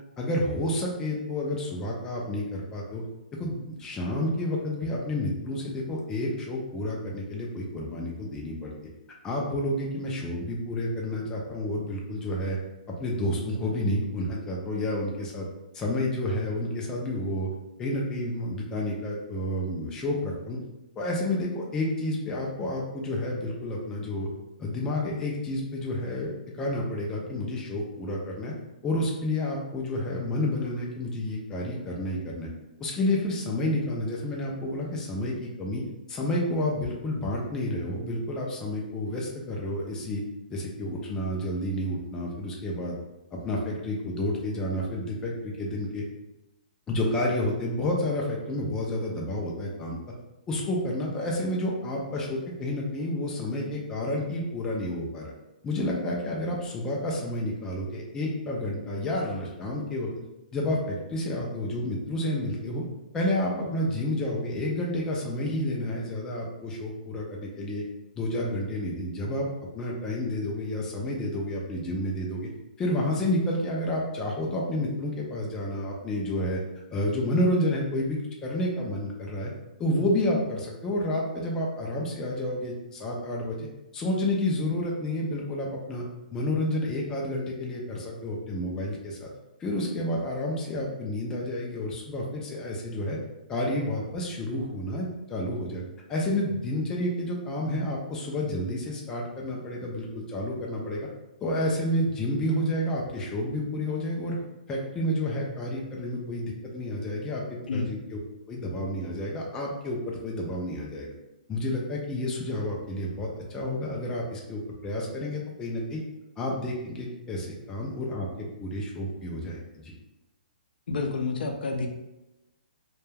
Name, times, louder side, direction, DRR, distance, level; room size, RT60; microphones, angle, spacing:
voice 1, 0.2-3.0 3.3-8.7 9.2-12.6 12.9-15.5 15.7-17.5 17.8-20.6 21.0-24.3 24.6-28.5 28.8-32.5 32.8-35.8 36.1-40.2 40.5-42.9 43.3-46.0 46.9-50.0 50.5-55.3 55.6-60.1 60.5-62.8 63.1-67.8 68.2-69.5 69.7-72.5 72.8-76.6 76.9-79.5 79.8-83.7 83.9-86.0 86.3-89.3 89.6-93.2 93.5-95.8 96.1-101.1 101.4-104.4 104.7-108.2 108.5-111.1 111.5-116.0 116.4-119.9, left 1 dB, 10° left, -2 dB, 0.3 m, -30 dB
voice 2, 120.9-121.9, left 4 dB, 75° left, 4 dB, 0.4 m, -29 dB
2.2 x 2.1 x 3.2 m, 0.96 s
hypercardioid pair, 160°, 5 cm